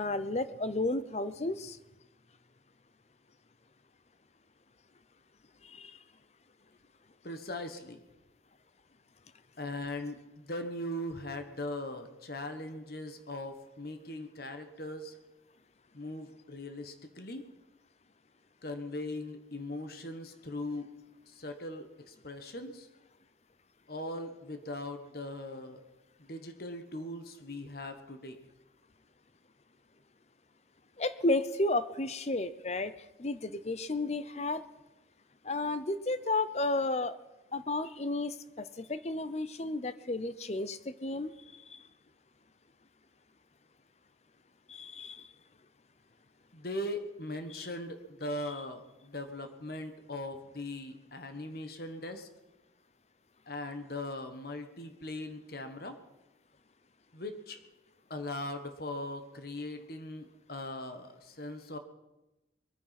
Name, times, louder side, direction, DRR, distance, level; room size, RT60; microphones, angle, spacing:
voice 1, 0.0-1.8 5.6-6.0 31.0-32.9 33.2-34.6 35.4-37.2 37.5-41.8 44.7-45.3 47.5-47.7, left 2 dB, 35° left, 14 dB, 0.6 m, -33 dB
voice 2, 7.2-8.0 9.6-15.1 15.9-17.5 18.6-20.9 21.3-22.9 23.9-25.8 26.3-28.4 46.5-52.3 53.5-56.0 57.1-57.6 58.1-61.8, left 1 dB, 55° left, 7 dB, 1.4 m, -40 dB
21.5 x 9.6 x 5.9 m, 1.0 s
head